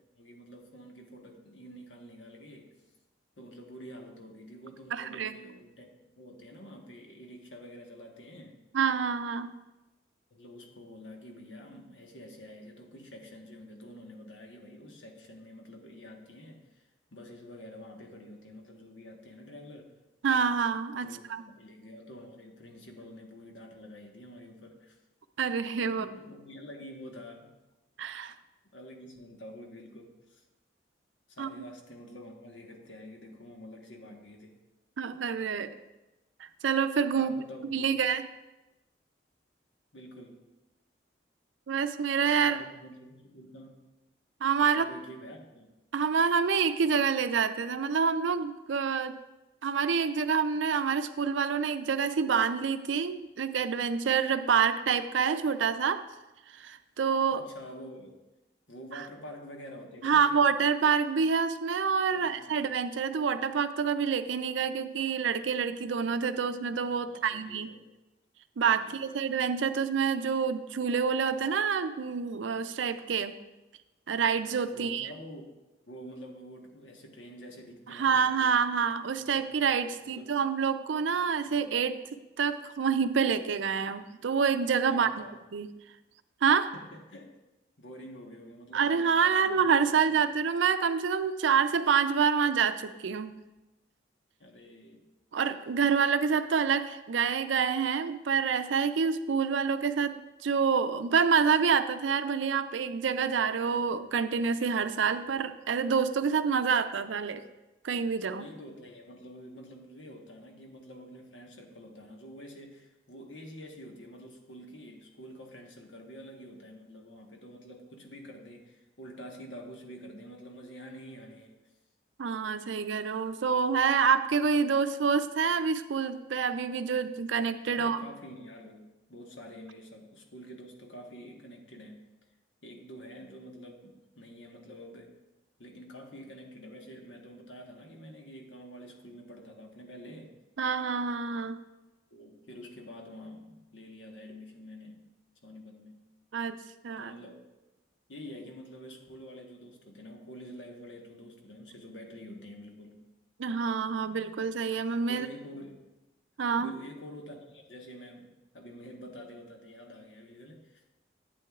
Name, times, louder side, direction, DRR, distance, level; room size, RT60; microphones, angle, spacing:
voice 1, 0.1-2.7 3.4-5.9 6.2-8.6 10.3-19.9 21.0-25.0 25.9-27.5 28.6-30.4 31.3-34.6 37.1-38.0 39.9-40.4 42.4-43.9 44.6-45.7 46.8-46.9 57.3-58.2 58.7-60.5 62.1-62.6 67.0-67.9 68.8-69.2 74.7-75.5 75.9-78.5 79.2-80.4 81.4-82.0 84.9-85.3 86.7-87.4 87.8-90.3 94.4-95.0 108.4-121.6 127.7-132.0 132.6-135.1 135.6-140.3 142.1-145.1 145.4-146.0 147.0-147.4 148.1-153.0 155.1-155.8 156.6-160.8, equal, 85° left, 2 dB, 1.3 m, -48 dB
voice 2, 4.9-5.4 8.7-9.5 20.2-21.4 25.4-26.1 28.0-28.3 31.4-31.5 35.0-35.7 36.4-37.4 37.7-38.3 41.7-42.6 44.4-44.9 45.9-49.2 49.6-56.0 56.6-57.4 58.9-59.0 60.0-67.7 68.6-73.4 74.1-75.1 78.0-81.9 82.4-85.2 85.5-85.7 86.4-86.7 88.7-93.4 95.3-100.2 100.4-107.4 107.8-108.5 122.2-128.0 140.6-141.6 146.3-146.5 146.8-147.2 153.4-155.3 156.4-156.7, right 6 dB, 85° right, 11 dB, 0.5 m, -27 dB
11.5 x 8.4 x 2.4 m, 1.0 s
head